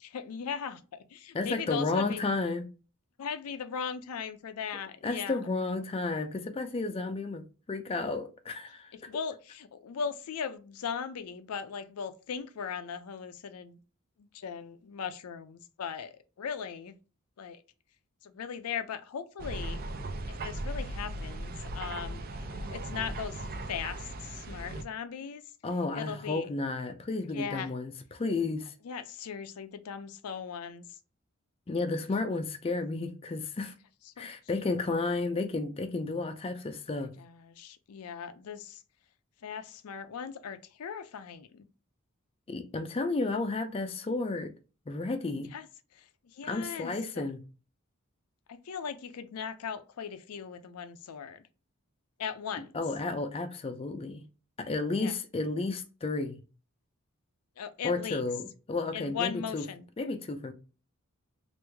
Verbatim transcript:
Yeah, That's maybe like the those would wrong be time. that'd be the wrong time for that. That's the Yeah. wrong time. Because if I see a zombie, I'm gonna freak out. If we'll we'll see a zombie, but like we'll think we're on the hallucinogen mushrooms, but really, like it's really there. But hopefully, if this really happens, um, it's not those fast, smart zombies. Oh, I It'll hope be, not. Please be the dumb yeah, ones. Please. yeah, seriously, the dumb, slow ones. Yeah, the smart ones scare me because they can climb, they can they can do all types of Oh my stuff. gosh. Yeah, this fast, smart ones are terrifying. E- I'm telling you, I will have that sword ready. Yes. I'm Yes. slicing. I feel like you could knock out quite a few with one sword at Oh, once. a- oh, absolutely. At Yeah. least at least three Oh, or at least two. Well, okay, in one maybe two, motion. maybe two for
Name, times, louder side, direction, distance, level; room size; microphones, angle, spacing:
voice 1, 0.0-2.2 3.2-5.5 9.1-13.8 14.2-16.9 17.4-17.6 18.2-19.8 20.3-25.4 25.9-26.5 27.3-27.7 28.8-31.0 34.0-34.3 37.0-38.8 39.4-41.7 45.4-45.7 45.9-47.3 48.5-51.4 52.2-52.7 55.0-55.1 57.6-58.2 58.9-59.9, left 7 dB, 85° left, 0.4 m, -38 dB
voice 2, 1.3-2.6 5.0-8.9 25.6-28.7 31.7-33.7 34.2-37.1 42.5-44.5 44.9-45.5 46.4-47.4 52.7-54.2 54.6-56.4 57.8-58.4 58.7-59.6 60.0-60.5, left 3 dB, 25° left, 0.4 m, -32 dB
sound 1, 19.4-24.8, right 1 dB, 45° right, 0.4 m, -37 dB
3.1 x 2.5 x 3.3 m
head